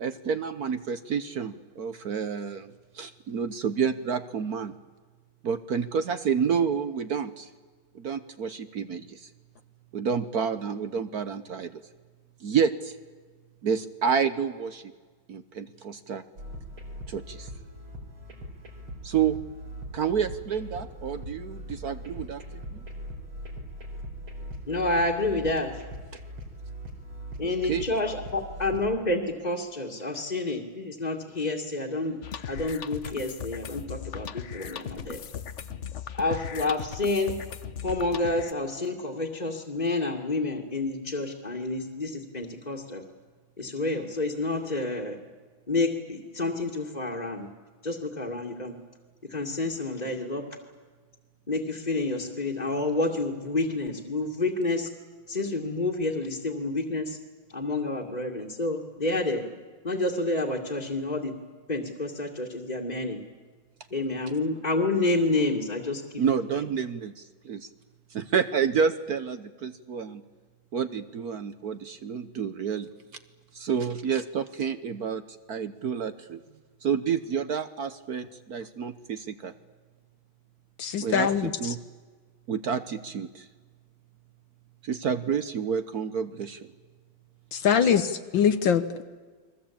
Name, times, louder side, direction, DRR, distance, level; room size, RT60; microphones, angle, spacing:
voice 1, 0.0-4.7 5.4-7.5 7.9-9.3 9.9-11.8 12.4-13.0 13.6-14.8 15.3-16.2 17.1-17.5 19.0-19.4 19.9-22.4 22.7-22.8 27.4-27.8 66.2-67.7 68.1-70.2 70.7-72.9 73.5-75.2 75.5-76.4 76.8-79.5 81.0-81.8 82.5-83.5 84.8-86.6 87.8-87.9, right 7 dB, 55° right, 11 dB, 1.3 m, -29 dB
sound 1, 16.4-29.0, equal, 70° right, 5.3 m, -41 dB
voice 2, 24.7-25.8 27.4-32.2 32.5-35.2 36.2-37.4 37.8-43.0 43.6-45.2 45.7-47.5 47.8-48.8 49.2-50.5 51.5-54.9 55.3-57.2 57.5-59.4 59.8-61.4 61.7-63.2 63.9-66.2, left 2 dB, 20° left, -2 dB, 2.3 m, -29 dB
sound 2, 32.2-38.5, left 8 dB, 50° left, 0.9 m, -38 dB
voice 3, 80.8-81.5 87.5-89.0, left 7 dB, 70° left, 10 dB, 1.8 m, -23 dB
30.0 x 22.0 x 8.7 m, 1.4 s
omnidirectional pair, 2.3 m